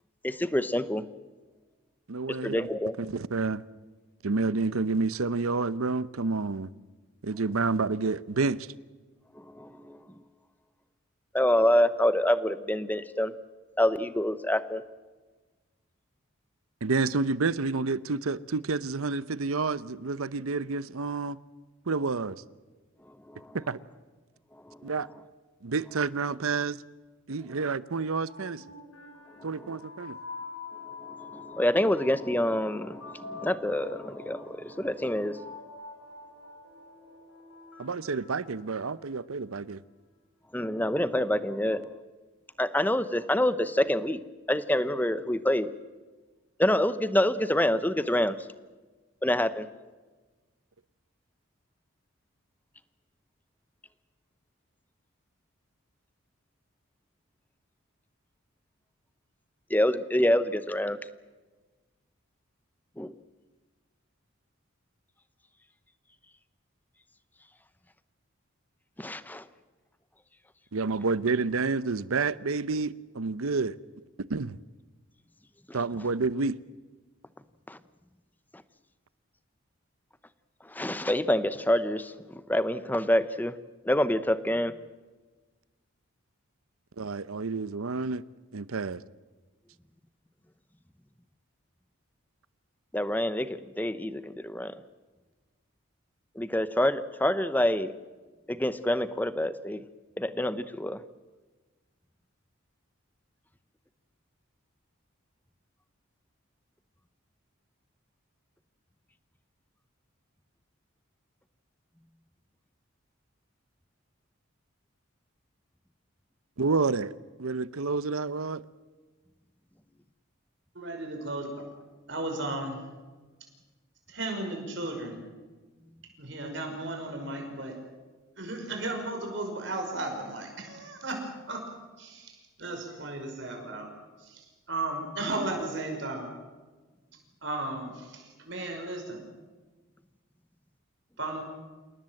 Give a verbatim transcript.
It's super simple. No It's way. predictable. Think it's fair. Jamel Dean couldn't give me seven yards, bro. Come on. A J Brown about to get benched. I won't lie, I would I would have been benched him. How the Eagles acting. And then as soon as you bench him, he's gonna get two t- two catches, one hundred fifty yards, just like he did against um who that was. Yeah, big touchdown pass. He had like twenty yards fantasy, twenty points of fantasy. Oh yeah, I think it was against the um, not the not the Cowboys. Who that team is? I'm about to say the Vikings, but I don't think y'all play the Vikings. Mm, no, we didn't play the Vikings yet. I, I know it was the I know it was the second week. I just can't remember who we played. No, no, it was against, no, it was against the Rams. It was against the Rams when that happened. Yeah, it was. Yeah, it was against the Rams. You got my boy Jaden Daniels is back, baby. I'm good. Talk my boy this week. But he playing against Chargers right when he comes back too. They're gonna be a tough game. All right, all he did is run and pass. That run, they could, they either can do the run because Chargers, Chargers like against scrambling quarterbacks, they they don't, they don't do too well. Where Rod at? Ready to close it out, Rod? I'm ready to close. I was um handling the children. Yeah, I got one on the mic, but I got multiple outside the mic. That's funny to say out loud. Um, all at the same time. Um, man, listen. Final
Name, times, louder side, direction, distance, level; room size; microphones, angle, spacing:
voice 1, 0.2-1.1 2.3-3.1 9.3-10.2 11.3-13.3 13.8-14.8 23.1-23.7 24.5-25.2 27.6-27.7 29.4-29.8 30.9-35.6 40.5-41.9 42.6-44.2 44.5-45.7 46.6-48.5 49.2-49.7 59.7-61.0 63.0-63.1 69.0-69.5 75.7-76.1 77.7-77.8 78.5-78.6 80.6-83.6 83.8-84.8 92.9-94.8 96.3-97.9 98.5-99.8 100.2-101.0, left 1 dB, 10° left, 0.8 m, -27 dB
voice 2, 2.1-2.7 3.1-3.6 4.2-6.7 7.2-8.6 16.8-21.4 21.9-22.4 23.7-23.8 24.8-25.1 25.6-26.8 27.3-28.6 29.4-30.2 37.8-39.8 70.7-73.8 74.3-74.5 75.7-76.6 87.0-88.2 88.5-89.0 116.6-117.1 117.4-118.6, right 4 dB, 85° right, 0.8 m, -29 dB
sound 1, 28.3-39.2, left 3 dB, 90° left, 6.4 m, -46 dB
voice 3, 120.8-121.5 122.1-122.8 124.1-125.2 126.2-127.8 128.4-131.2 131.5-131.6 132.0-133.9 134.2-136.3 137.4-139.2 141.2-141.4, right 2 dB, 55° right, 5.7 m, -35 dB
28.0 x 18.5 x 7.8 m
head